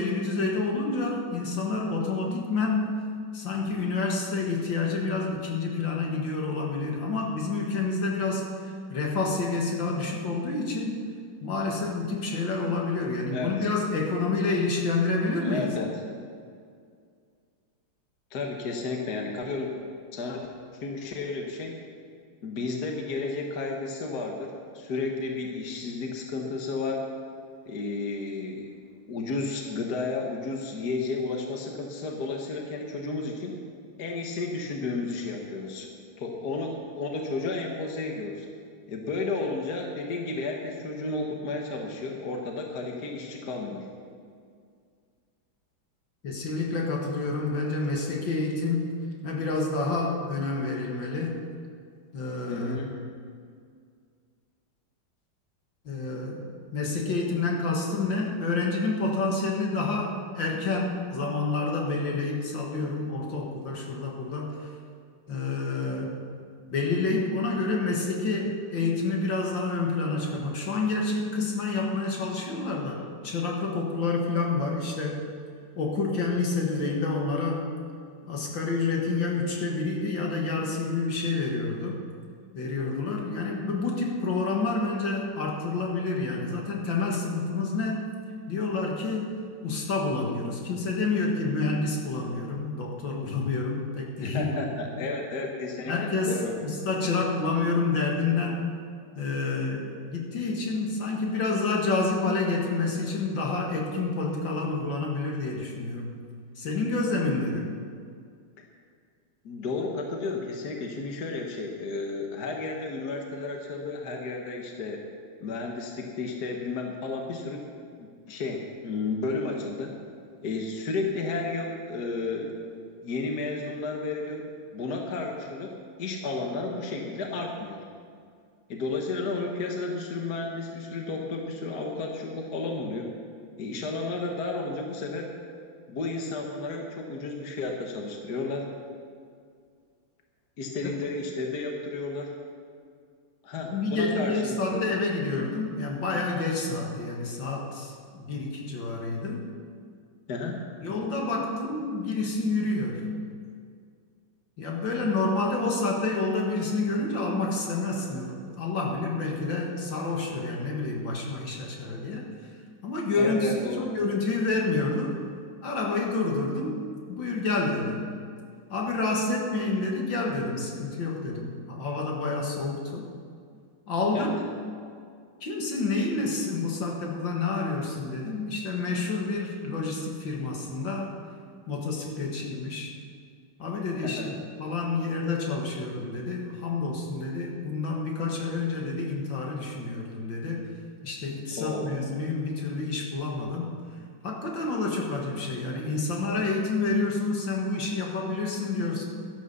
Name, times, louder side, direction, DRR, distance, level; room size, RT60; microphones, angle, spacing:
voice 1, 0.0-3.0 3.3-11.0 11.4-15.7 46.2-48.9 49.2-51.4 52.1-52.8 55.9-56.5 56.7-64.7 65.3-66.2 66.7-75.2 75.7-77.7 78.3-82.0 82.5-88.0 88.5-94.6 95.9-98.7 99.2-106.1 106.6-107.7 143.6-149.5 150.8-153.1 154.6-162.3 162.8-165.1 165.6-166.8 167.1-168.1 168.7-173.1 173.9-174.4 175.4-181.1 181.7-182.9 183.6-190.7 191.0-193.7 194.2-199.1, left 3 dB, 75° left, -1 dB, 2.5 m, -28 dB
voice 2, 13.3-13.7 15.4-16.0 18.3-19.7 20.1-20.4 20.7-21.8 22.4-27.1 27.7-28.7 29.1-33.6 34.0-35.9 36.2-38.5 38.9-43.9 52.5-52.9 94.2-96.5 109.5-115.0 115.4-117.6 118.3-119.9 120.4-122.5 123.0-124.5 124.7-125.7 126.0-127.8 128.7-133.1 133.6-135.3 135.9-138.7 140.6-142.3 143.4-144.9 150.3-150.6 163.1-163.9 174.1-174.3 184.0-184.3 191.6-192.0, left 3 dB, 55° left, 1 dB, 1.8 m, -32 dB
12.5 x 11.0 x 6.9 m, 2.2 s
omnidirectional pair, 2.1 m